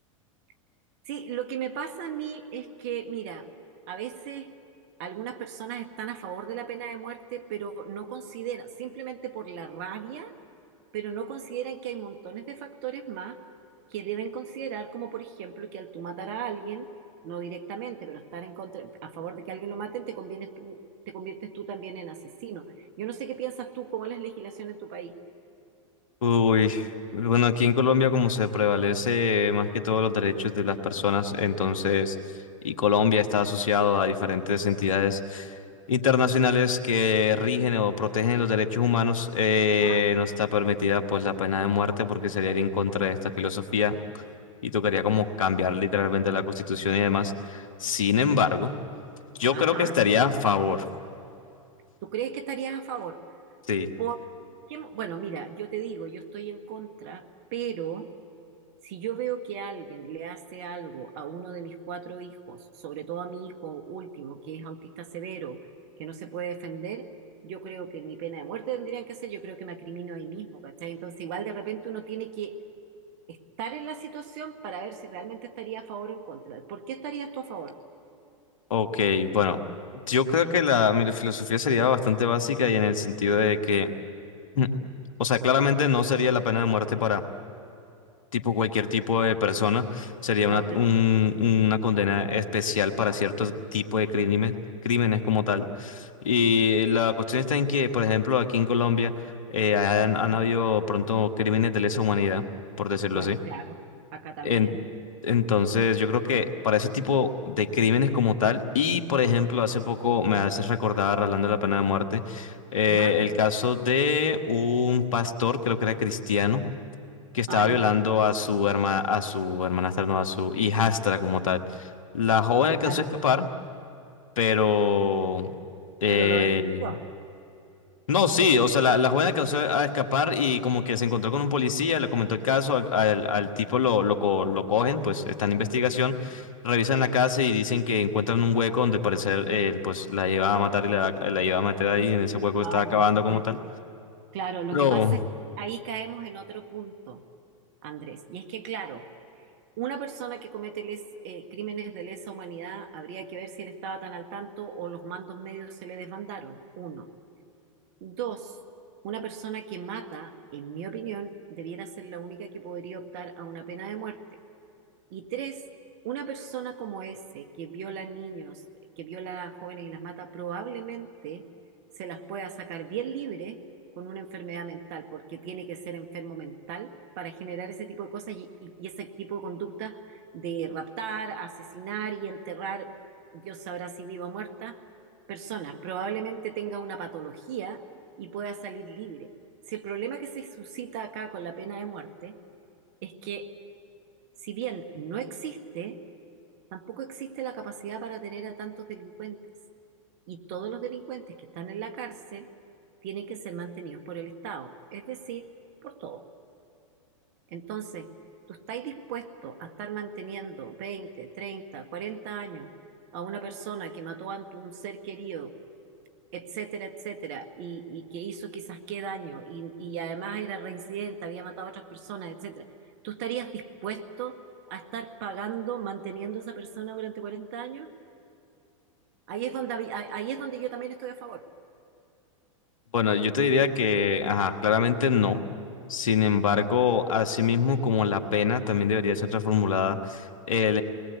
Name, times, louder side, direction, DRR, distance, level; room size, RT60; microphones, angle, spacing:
voice 1, 1.1-3.5 3.9-4.5 5.0-10.3 10.9-13.4 13.9-16.9 17.2-20.8 21.1-25.1 39.8-40.0 49.5-49.9 52.0-53.2 54.0-54.2 54.7-57.3 57.5-58.1 58.8-65.6 66.0-67.1 67.4-72.6 73.3-77.7 90.5-90.8 103.1-103.7 104.1-104.8 112.9-113.2 117.5-118.0 122.9-123.1 126.1-127.0 142.6-143.4 144.3-145.1 145.6-147.2 147.8-149.0 149.8-157.1 158.0-158.6 159.0-164.2 165.1-165.6 166.0-168.6 169.0-171.4 172.0-173.6 174.0-182.9 183.3-184.8 185.3-187.8 188.2-189.3 189.7-192.4 193.0-193.5 194.4-196.0 196.7-199.4 200.3-202.5 203.0-205.5 205.8-206.2 207.5-208.1 208.5-212.7 213.1-215.5 216.3-222.7 223.0-224.4 224.7-227.9 229.3-231.4, right 7 dB, 55° right, 7 dB, 1.9 m, -36 dB
voice 2, 26.2-26.9 27.1-32.2 32.6-35.6 35.9-44.2 44.6-48.7 49.4-50.9 53.7-53.9 78.7-79.6 80.1-83.9 84.5-84.7 85.2-87.2 88.3-94.6 94.8-99.1 99.5-102.4 102.8-103.4 104.4-104.7 105.2-116.6 117.3-123.5 124.4-125.5 126.0-126.9 128.1-143.6 144.7-145.2 232.9-235.4 235.9-240.8, left 6 dB, 80° left, 7 dB, 1.7 m, -24 dB
30.0 x 20.5 x 8.2 m, 2.6 s
hypercardioid pair, 105°, 17 cm